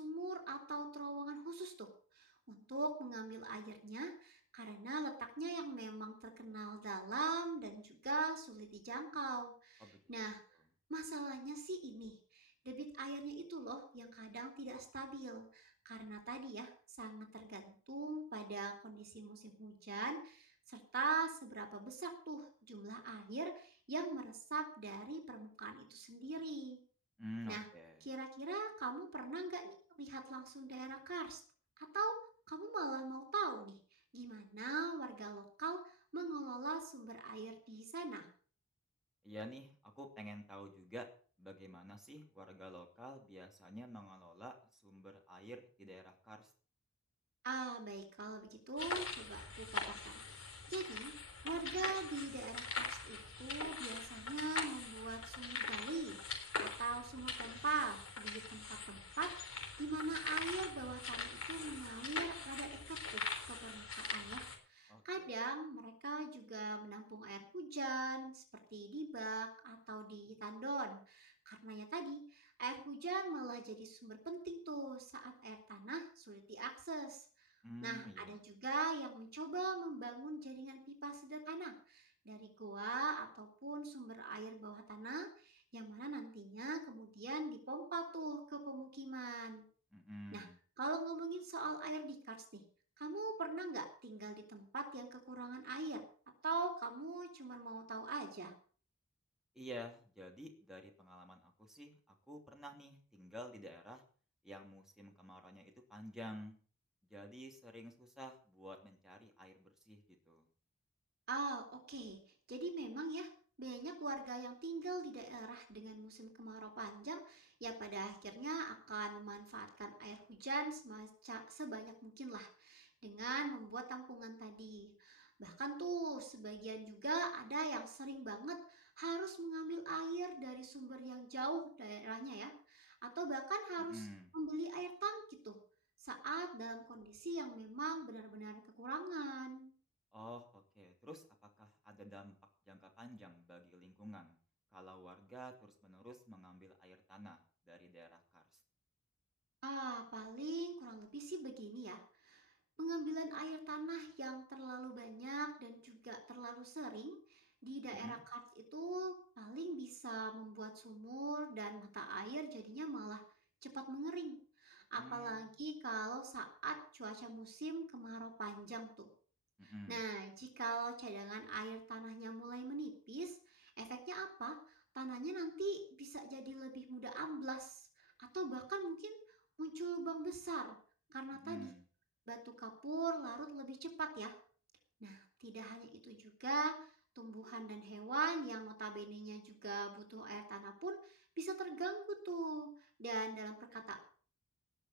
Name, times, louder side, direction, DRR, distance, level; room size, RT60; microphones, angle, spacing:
voice 1, 0.0-1.9 2.2-10.4 10.9-16.7 17.0-26.8 27.5-27.6 28.1-31.4 31.8-32.1 32.5-33.8 34.1-35.8 36.1-38.3 47.4-51.1 51.4-68.4 68.7-77.2 77.8-89.6 90.3-90.5 90.8-92.6 93.0-96.0 96.4-98.5 111.3-112.2 112.5-113.3 113.6-134.0 134.3-135.6 136.0-139.7 149.6-152.4 152.8-163.2 163.6-164.4 164.6-169.1 169.6-177.8 178.0-179.2 179.6-180.8 181.1-181.7 182.3-184.4 185.0-186.9 187.2-192.7 193.0-194.0, right 3 dB, 50° right, 4 dB, 3.7 m, -42 dB
voice 2, 27.2-28.1 39.2-41.1 41.4-46.5 64.9-65.3 77.6-78.4 89.9-90.6 99.5-104.0 104.4-106.6 107.1-110.5 133.8-134.3 140.1-141.3 141.6-142.3 142.7-144.4 144.7-148.6 157.9-158.2 165.0-165.5 169.6-170.0 181.3-181.8, equal, ahead, 1 dB, 2.9 m, -52 dB
sound 1, 48.8-64.6, left 4 dB, 80° left, 5.8 m, -43 dB
19.0 x 6.9 x 7.5 m, 0.42 s
head